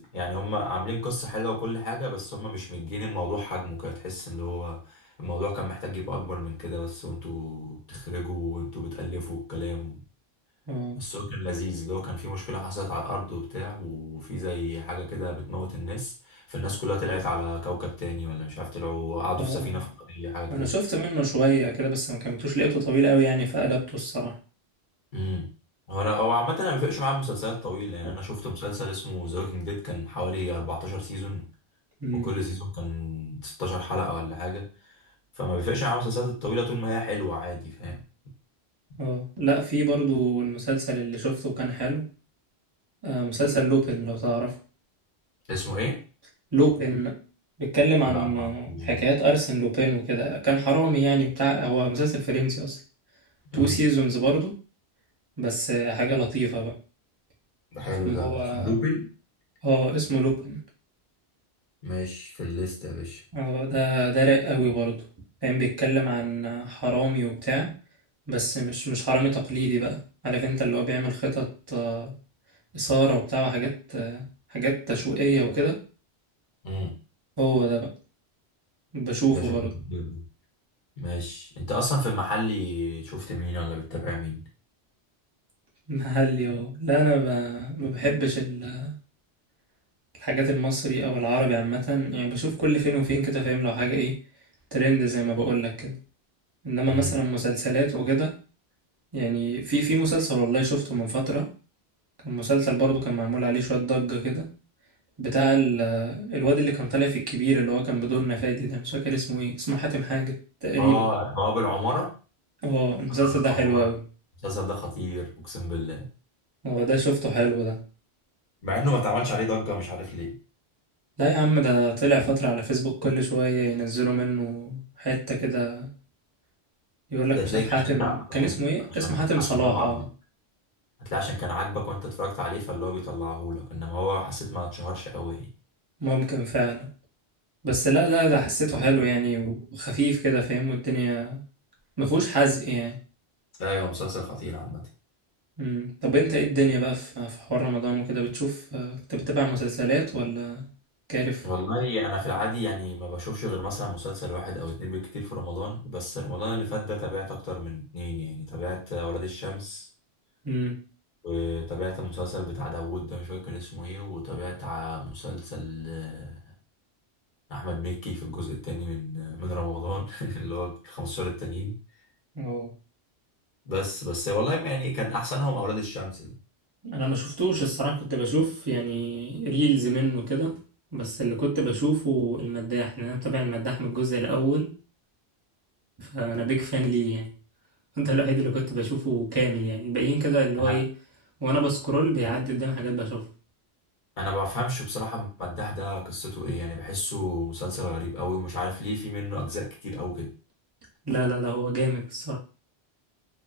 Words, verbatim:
يعني هم عاملين قصة حلوة وكل حاجة، بس هم مش مدين الموضوع حجمه كده، تحس ان هو الموضوع كان محتاج يبقى اكبر من كده، بس وانتوا بتخرجوا وانتوا بتألفوا الكلام. مم. بس هو كان لذيذ، اللي هو كان في مشكلة حصلت على الأرض وبتاع، وفي زي حاجة كده بتموت الناس، فالناس كلها طلعت على كوكب تاني، ولا مش عارف، طلعوا قعدوا في اه، سفينة فضائية حاجة انا كده. شفت منه شوية كده بس ما كملتوش، لقيته طويل قوي يعني فقلبته الصراحة. امم هو انا هو عامة انا ما بيفرقش معايا مسلسلات طويلة، يعني انا شفت مسلسل اسمه ذا ووكينج ديد كان حوالي اربعتاشر سيزون، مم. وكل سيزون كان ستاشر حلقة ولا حاجة، فما بيفرقش معايا المسلسلات الطويلة طول ما هي حلوة عادي، فاهم. اه لا، في برضو المسلسل اللي شفته كان حلو، آه مسلسل لوبين لو تعرف. اسمه ايه؟ لوبين بيتكلم لا عن ما آه، اعرفوش ده. حكايات أرسن لوبين وكده، كان حرامي يعني بتاع، هو مسلسل فرنسي أصلا. تو امم سيزونز برضو، بس آه، حاجة لطيفة بقى. ده حلو، ده هو اسمه لوبي. اه اسمه لوبين. ماشي في الليست يا باشا. اه ده ده رايق قوي برضو. كان بيتكلم عن حرامي وبتاع، بس مش مش حرامي تقليدي بقى، عارف انت اللي هو بيعمل خطط آه، إثارة وبتاع وحاجات آه، حاجات تشويقية وكده. امم هو ده بقى ده بشوفه شكله برضه. جدا. ماشي، انت اصلا في المحلي شفت مين ولا بتتابع مين؟ محلي اه، لا أنا ب- ما بحبش ال- الحاجات المصري أو العربي عامة، يعني بشوف كل فين وفين كده، فاهم لو حاجة إيه ترند زي ما بقول لك كده. إنما مثلا امم مسلسلات وكده، يعني في في مسلسل والله شفته من فترة، كان مسلسل برضه كان معمول عليه شوية ضجة كده، بتاع ال- الواد اللي كان طالع في الكبير اللي هو كان بدور نفادي ده، مش فاكر اسمه ايه، اسمه حاتم حاجة تقريبا. اه، بواب العمارة. اه المسلسل ده حلو أوي. المسلسل ده خطير اقسم بالله. هو ده شفته حلو ده. مع انه ما اتعملش عليه ضجة، مش عارف ليه. لا يا عم، ده طلع فترة على فيسبوك كل شوية ينزلوا منه حتة كده، يقول لك ده مش عارف تلاقيك عشان حاتم كان اسمه ايه، اسمه عشان حاتم عشان هو صلاح عاجبك. اه. هتلاقي عشان كان عاجبك وانت اتفرجت عليه، فاللي هو بيطلعه لك، انما هو حسيت ما اتشهرش قوي. ممكن فعلا، بس لا لا ده حسيته حلو يعني وخفيف كده فاهم، والدنيا مفهوش حزق يعني. لا، هو مسلسل خطير عامة. مم. طب انت ايه الدنيا بقى في في حوار رمضان وكده، بتشوف آه، انت بتتابع مسلسلات ولا كارف؟ والله انا في العادي يعني ما بشوفش غير مثلا مسلسل واحد او اتنين بالكتير في رمضان، بس رمضان اللي فات ده تابعت اكتر من اتنين، يعني تابعت اولاد الشمس، مم. وتابعت المسلسل بتاع داوود ده مش فاكر كان اسمه ايه، وتابعت ع- مسلسل آه، احمد مكي في الجزء التاني من من رمضان اللي هو ال خمستاشر التانيين. اه بس بس والله يعني كان احسنهم اولاد الشمس ده. انا ما شفتوش الصراحه، كنت بشوف يعني ريلز منه كده، بس اللي كنت بشوفه المداح، لان انا متابع المداح من الجزء الاول، فانا بيك فان ليه يعني. انت الوحيد اللي كنت بشوفه كامل يعني، الباقيين كده اللي هو انا ايه، وانا بسكرول بيعدي قدام حاجات بشوفها. انا ما بفهمش بصراحه مداح ده قصته ايه، يعني بحسه مسلسل غريب قوي، ومش عارف ليه في منه اجزاء كتير قوي كده. لا لا لا هو جامد الصراحه.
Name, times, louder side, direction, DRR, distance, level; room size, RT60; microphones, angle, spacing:
voice 1, 0.0-10.0 10.9-20.7 25.1-25.5 25.9-31.5 32.1-34.7 35.4-38.0 45.5-46.0 48.0-49.0 53.5-53.8 57.7-59.1 61.8-63.2 76.6-77.0 79.3-80.2 81.0-84.4 96.9-97.2 110.8-112.1 113.2-113.9 114.4-116.0 118.6-120.3 127.3-128.6 128.9-130.0 131.0-135.5 143.6-144.8 151.4-159.9 161.2-166.4 167.5-171.8 173.7-176.3 190.6-190.8 194.2-200.3, left 2 dB, 50° left, -1 dB, 0.9 m, -31 dB
voice 2, 10.7-11.0 19.4-19.8 20.5-24.3 28.0-28.1 32.0-32.3 39.0-42.1 43.0-44.6 46.5-47.2 47.6-52.8 53.5-54.5 55.4-56.7 58.1-58.7 59.6-60.6 63.3-65.0 65.4-67.8 68.3-72.1 72.7-74.3 74.5-75.8 77.4-77.9 78.9-79.7 85.9-89.0 90.2-94.2 94.7-96.0 96.6-98.4 99.1-101.5 102.2-104.5 105.2-111.1 112.6-114.0 116.6-117.8 121.2-125.9 127.1-130.0 136.0-136.9 137.6-141.4 142.0-143.0 145.6-150.7 151.1-151.5 160.4-160.8 172.4-172.7 176.8-180.6 180.9-184.7 186.0-187.3 188.0-190.9 191.4-193.3 201.1-202.4, right 2 dB, 30° right, -1 dB, 0.6 m, -25 dB
2.4 x 2.3 x 2.3 m, 0.34 s
omnidirectional pair, 1.1 m